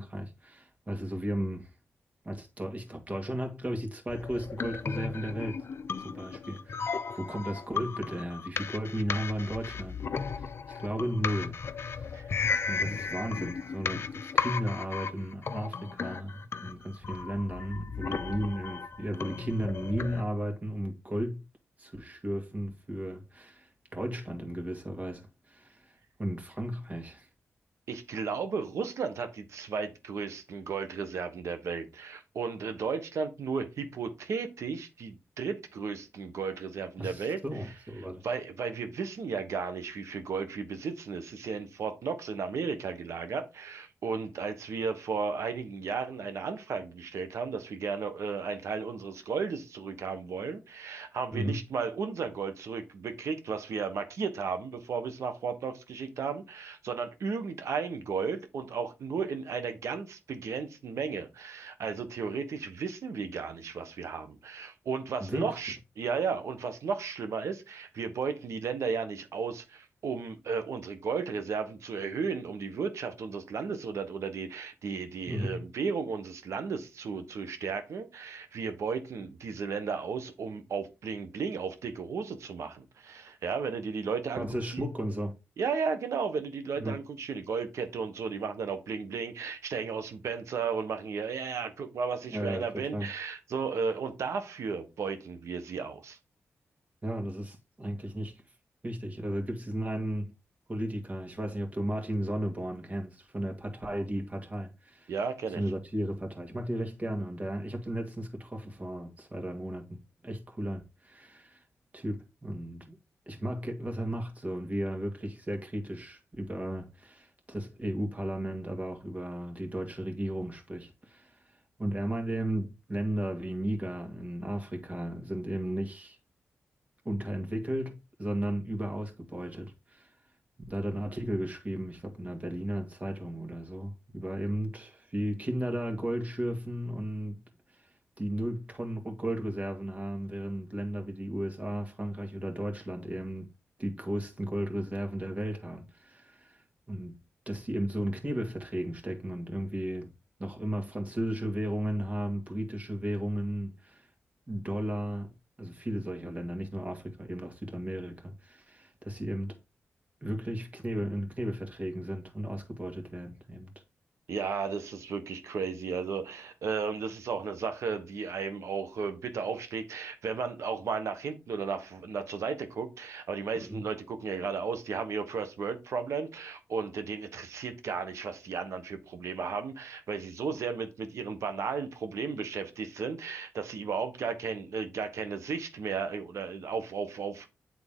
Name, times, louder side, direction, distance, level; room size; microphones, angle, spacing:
voice 1, 0.0-1.7 2.2-5.6 6.0-11.6 11.9-12.2 12.7-21.4 21.8-25.9 26.2-27.3 37.0-38.3 51.3-51.6 65.2-65.5 75.3-75.6 84.3-85.3 86.8-87.0 92.3-93.1 97.0-98.4 98.8-100.3 100.7-105.1 105.6-111.6 111.9-113.0 113.3-121.4 121.8-126.2 127.0-127.9 128.2-130.1 130.7-137.4 137.7-137.9 138.2-143.5 143.8-146.6 146.9-147.2 147.5-150.1 150.4-154.1 154.5-155.3 155.6-159.6 160.2-163.7 173.6-173.8, right 1 dB, 30° right, 2.1 m, -35 dB
sound 1, 4.1-20.2, left 5 dB, 60° left, 0.5 m, -35 dB
voice 2, 27.9-37.4 38.2-84.4 84.7-84.8 85.6-96.2 105.1-105.6 164.3-187.5, right 5 dB, 80° right, 1.2 m, -34 dB
8.7 x 3.8 x 3.7 m
cardioid pair, 65°, 5 cm